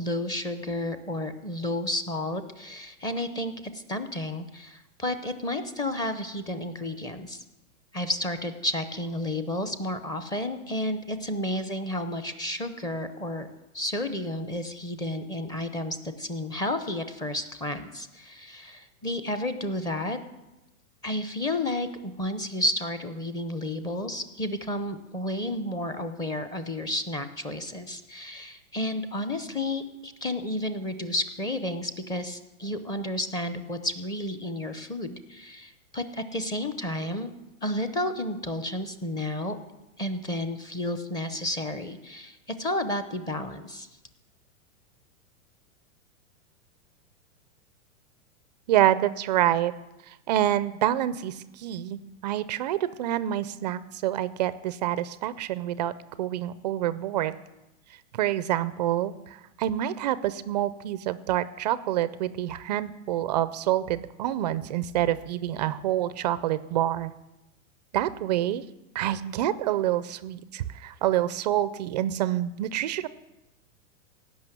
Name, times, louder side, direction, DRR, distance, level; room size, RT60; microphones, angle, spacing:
voice 1, 0.0-7.4 7.9-13.5 13.7-20.2 21.0-37.3 37.6-39.6 40.0-43.9, left 1 dB, 10° left, 9 dB, 0.6 m, -31 dB
voice 2, 48.7-49.7 50.1-57.4 58.1-67.1 67.9-68.6 68.9-73.1, right 12 dB, 35° right, 15 dB, 0.4 m, -27 dB
17.0 x 6.1 x 9.0 m, 0.98 s
hypercardioid pair, 145°, 41 cm